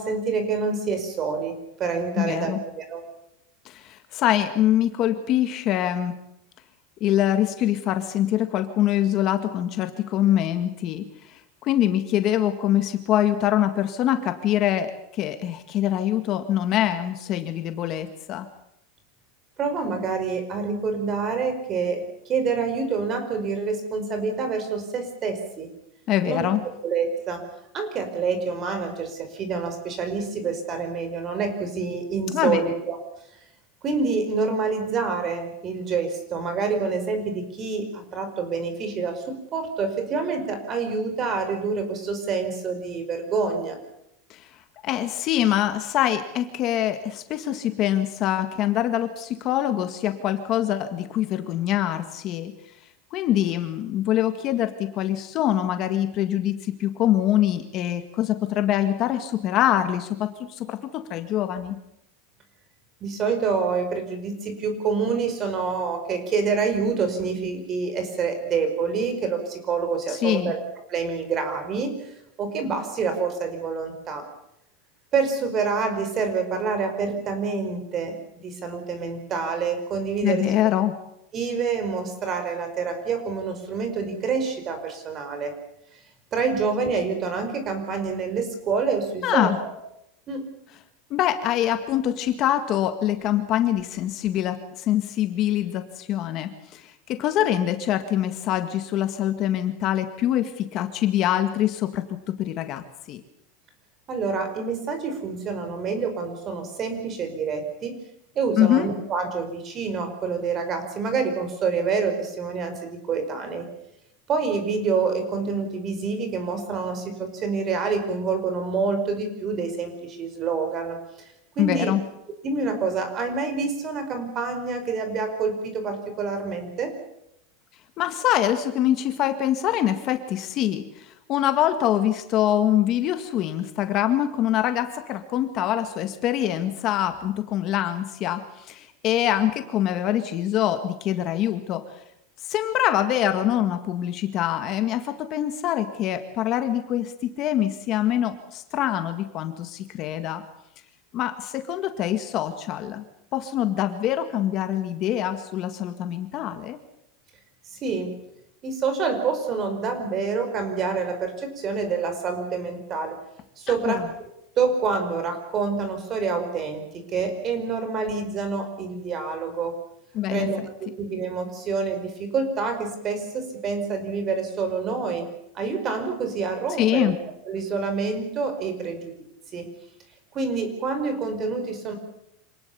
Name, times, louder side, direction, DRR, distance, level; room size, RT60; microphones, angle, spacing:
voice 1, 0.0-1.5 1.8-3.0 19.6-25.7 26.2-26.5 26.8-27.4 27.7-33.0 33.8-43.8 63.0-70.6 70.9-74.2 75.1-78.2 78.4-80.4 81.3-85.5 86.3-89.5 90.3-90.5 104.1-108.0 108.3-113.6 114.3-121.0 121.5-121.9 122.4-126.9 157.8-158.1 158.6-163.2 163.6-164.0 164.6-169.7 170.3-175.2 175.5-177.1 177.5-179.7 180.3-181.9, right 5 dB, 25° right, 7 dB, 5.2 m, -27 dB
voice 2, 2.2-2.6 3.7-6.1 7.0-18.5 26.1-26.6 32.3-32.6 44.3-44.5 44.8-52.5 53.1-61.8 70.1-70.5 80.2-81.0 89.2-89.6 91.1-103.2 108.6-108.9 121.6-122.0 128.0-141.8 142.4-150.4 151.1-153.1 153.3-156.8 163.7-164.1 170.1-170.5 176.8-177.2, left 12 dB, 35° left, 8 dB, 1.9 m, -24 dB
27.0 x 19.5 x 7.0 m, 0.80 s
supercardioid pair, 160°, 0 cm